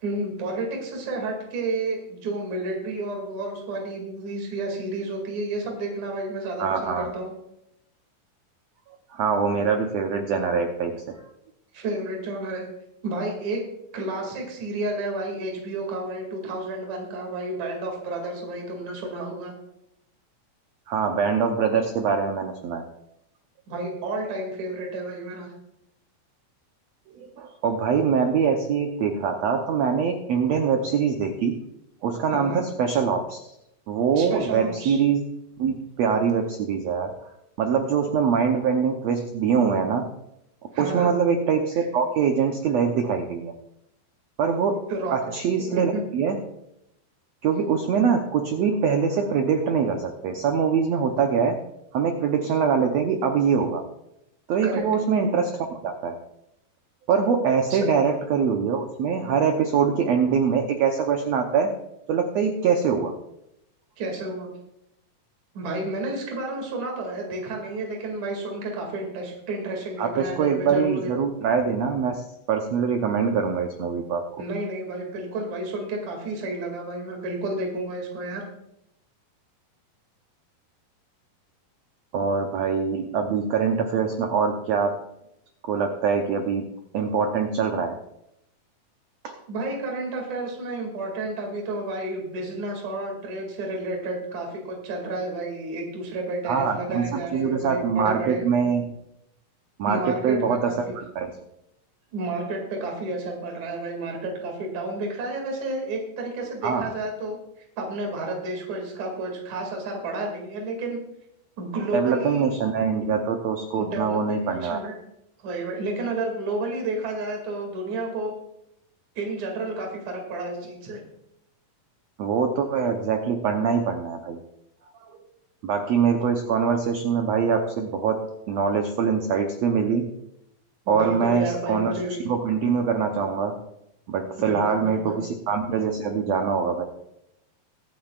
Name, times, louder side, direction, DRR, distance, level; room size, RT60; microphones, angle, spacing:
voice 1, 0.0-7.3 11.7-12.7 13.0-13.6 13.9-19.5 23.7-25.5 32.3-32.6 34.2-35.0 40.7-41.1 41.8-41.9 44.9-45.2 45.6-46.0 54.6-54.8 57.7-57.9 64.0-64.5 65.6-71.1 74.4-78.4 89.5-98.4 99.8-101.0 102.1-107.4 107.8-111.0 111.6-112.5 113.8-115.0 115.4-118.3 119.2-121.0 130.9-132.2 134.4-135.2, right 2 dB, 55° right, 1 dB, 3.6 m, -31 dB
voice 2, 6.6-7.1 9.1-11.2 20.9-22.8 27.1-31.6 32.0-33.4 33.9-35.2 35.6-37.1 37.6-40.1 40.6-43.5 44.4-44.8 45.1-46.4 47.4-51.6 51.9-53.8 54.5-56.2 57.1-61.7 62.1-63.1 70.0-74.2 82.1-85.0 85.6-86.7 86.9-88.0 89.2-89.4 96.5-98.9 99.8-101.3 106.6-106.9 111.9-114.8 122.2-124.4 125.6-130.1 130.9-131.9 132.2-133.5 134.1-136.8, right 6 dB, 85° right, 4 dB, 1.5 m, -23 dB
24.5 x 8.8 x 2.4 m, 0.82 s
omnidirectional pair, 4.2 m